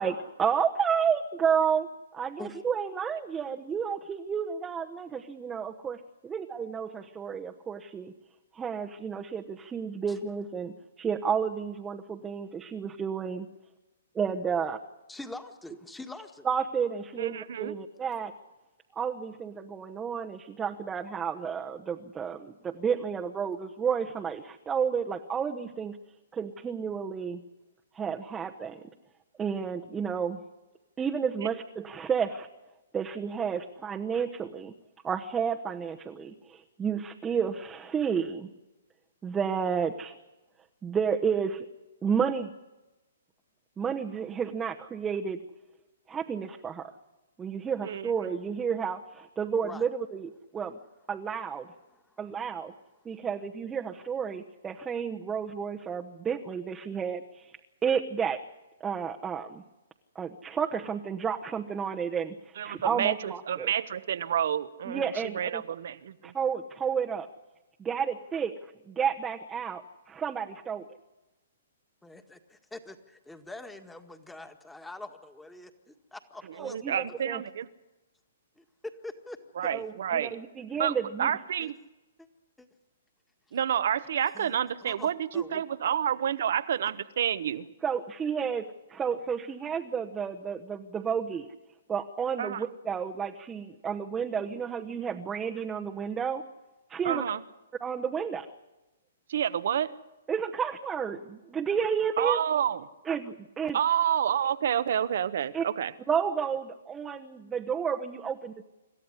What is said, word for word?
like, okay, girl, I guess you ain't learned yet. You don't keep using God's name because she, you know, of course, if anybody knows her story, of course she has, you know, she had this huge business and she had all of these wonderful things that she was doing, and uh, she lost it. She lost it. Lost it, and she ended up getting it back. All of these things are going on, and she talked about how the the the, the Bentley or the Rolls Royce, somebody stole it. Like all of these things continually have happened, and you know, even as much success that she has financially or had financially, you still see that there is money. Money has not created happiness for her. When you hear her story, you hear how the Lord right. literally, well, allowed, allowed, because if you hear her story, that same Rolls Royce or Bentley that she had, it got uh, um, a truck or something dropped something on it, and there was a mattress, a mattress in the road. Mm, yeah, she and, ran over a mattress. Tow, tow it up, got it fixed, got back out. Somebody stole it. If that ain't nothing but God, I don't know what is. I don't know what's God telling you. Right, so, right. You know, you begin but to, R C, no, no, R C, I couldn't understand. What did you say was on her window? I couldn't understand you. So she has, so so she has the the the the, the Vogies, but on the uh-huh. window, like she on the window, you know how you have branding on the window? She has uh-huh. on the window. She has a what? It's a cuss word. The D A M Oh. is, is oh, oh, okay, okay, okay, okay, okay. Logoed on the door when you open the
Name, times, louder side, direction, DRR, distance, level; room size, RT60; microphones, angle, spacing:
voice 1, 0.0-1.9 2.1-6.0 6.3-8.1 8.5-13.5 14.1-14.8 16.4-18.3 19.0-26.0 26.3-27.4 27.9-28.8 29.4-30.4 31.0-32.5 32.9-34.7 35.0-38.5 39.2-40.2 40.8-41.6 42.0-42.5 43.8-45.4 46.1-46.9 47.4-50.8 51.1-51.7 52.2-52.7 53.0-57.5 57.8-58.4 58.8-59.6 60.1-63.7 64.9-65.6 66.2-67.3 67.8-68.5 68.9-70.8 76.6-77.4 79.7-81.3 87.8-91.5 91.9-96.4 96.9-97.2 97.8-98.5 100.3-102.4 103.0-103.8 105.5-105.6 106.1-108.6, right 7 dB, 15° right, 2 dB, 1.1 m, -31 dB
voice 2, 15.1-16.5 49.6-49.8 51.9-52.2 72.0-77.2 78.6-78.7 79.0-79.4 79.6-79.7 81.6-81.7 82.2-82.3 82.6-82.7 84.2-85.6, left 2 dB, 5° left, 7 dB, 1.8 m, -45 dB
voice 3, 17.2-17.7 47.8-48.1 62.6-66.3 76.6-77.7 79.6-80.4 80.8-81.8 83.5-87.6 92.4-92.7 97.0-97.4 99.3-99.9 102.2-102.9 103.7-105.9, right 9 dB, 65° right, 15 dB, 1.1 m, -29 dB
27.0 x 13.5 x 9.9 m, 1.1 s
hypercardioid pair, 135°, 0 cm